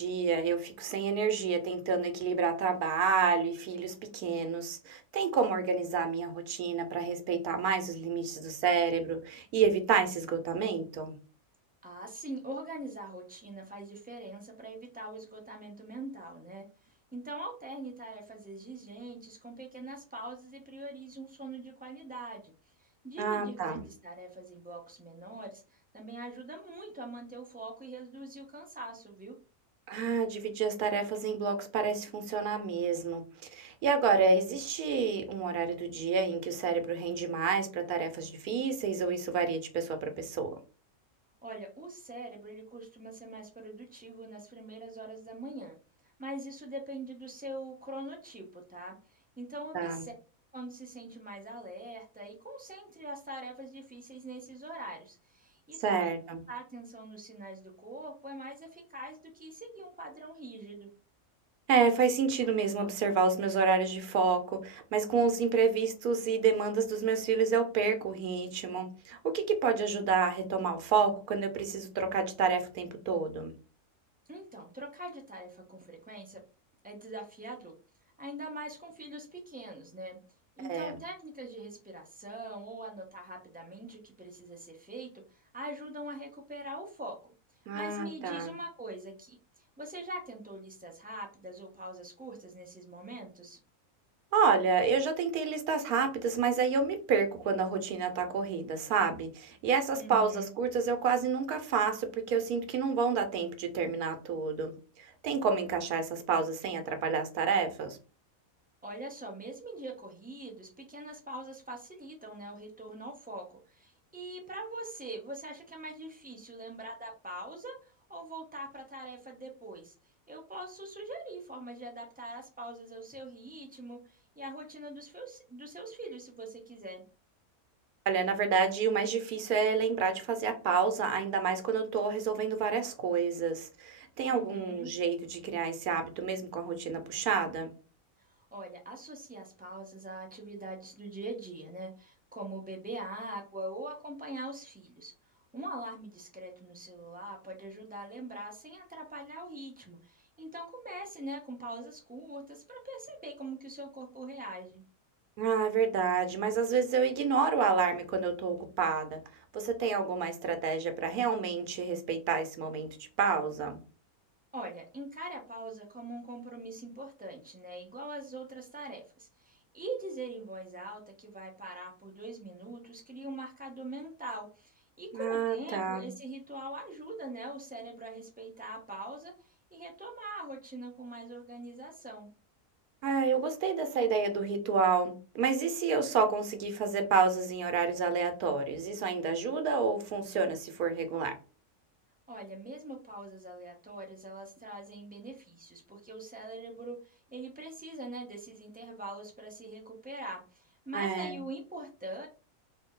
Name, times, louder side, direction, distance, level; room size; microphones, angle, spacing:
voice 1, 0.0-11.2 23.2-23.8 29.9-33.2 33.5-40.5 49.7-50.0 55.8-56.4 61.7-73.5 80.7-80.9 87.7-88.5 94.3-104.7 105.0-108.0 128.1-137.7 155.4-159.2 159.5-163.8 175.1-176.1 183.0-191.3 200.9-201.4, right 5 dB, 85° right, 1.2 m, -29 dB
voice 2, 11.8-16.6 17.1-22.5 22.8-29.3 41.4-45.8 46.0-50.1 50.5-56.1 56.5-60.9 74.3-76.4 76.8-77.7 78.2-80.2 80.6-87.2 87.7-89.4 89.8-93.6 100.0-100.5 108.8-119.9 120.3-127.0 134.3-134.9 138.5-145.1 145.5-154.8 164.5-182.3 192.3-202.3, right 2 dB, 10° right, 0.4 m, -43 dB
3.1 x 2.7 x 3.7 m
omnidirectional pair, 1.5 m